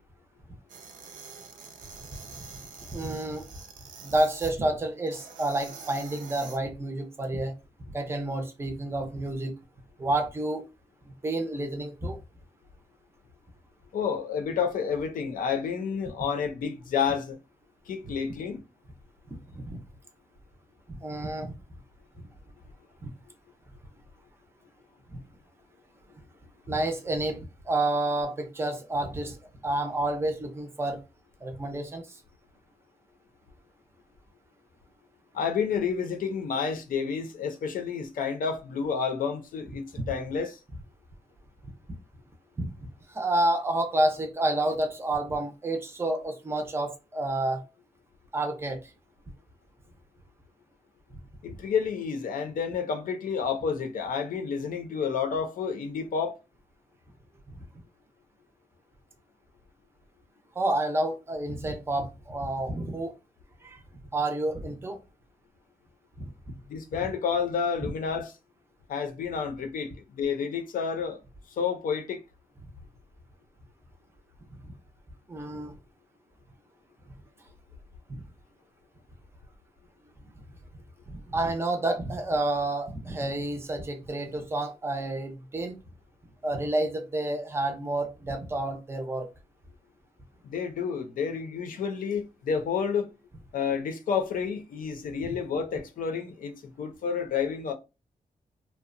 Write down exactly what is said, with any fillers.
Mm, that's just actually it's uh, like finding the right music for a curtain mode. Speaking of music, what you been listening to? Oh, a bit of everything. I've been on a big jazz kick lately. Mm, nice. Any uh, pictures, artists? I'm always looking for recommendations. I've been revisiting Miles Davis, especially his kind of blue albums. It's timeless. Uh, oh, classic. I love that album. It's so much of uh, advocate. It really is. And then a completely opposite. I've been listening to a lot of uh, indie pop. Oh, I love uh, Inside Pop. Uh, who are you into? This band called the Luminars has been on repeat. Their lyrics are uh, so poetic. Mm, I know that uh, Harry is such a creative song. I didn't uh, realize that they had more depth on their work. They do. They usually the whole uh, discovery is really worth exploring. It's good for driving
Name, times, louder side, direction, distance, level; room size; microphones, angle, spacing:
sound 1, 0.7-4.5 5.1-6.6, right 5 dB, 70° right, 0.5 m, -46 dB
voice 1, 2.9-3.5 4.0-7.5 7.9-9.6 10.0-10.7 11.2-12.2 18.0-18.1 19.3-19.8 20.9-21.5 23.0-23.1 25.1-25.2 26.7-29.4 29.6-31.0 31.4-32.0 42.6-47.6 48.3-48.8 60.6-63.1 63.6-63.8 64.1-65.0 66.2-66.3 75.3-75.7 78.1-78.2 81.1-85.8 86.4-89.3, right 1 dB, 15° right, 0.5 m, -29 dB
voice 2, 13.9-17.4 17.9-18.6 35.3-40.6 51.4-56.3 66.7-68.3 68.9-71.2 71.5-72.2 90.4-93.1 93.5-97.7, left 6 dB, 75° left, 0.5 m, -30 dB
2.7 x 2.1 x 2.5 m
wide cardioid pair, 180°, 14 cm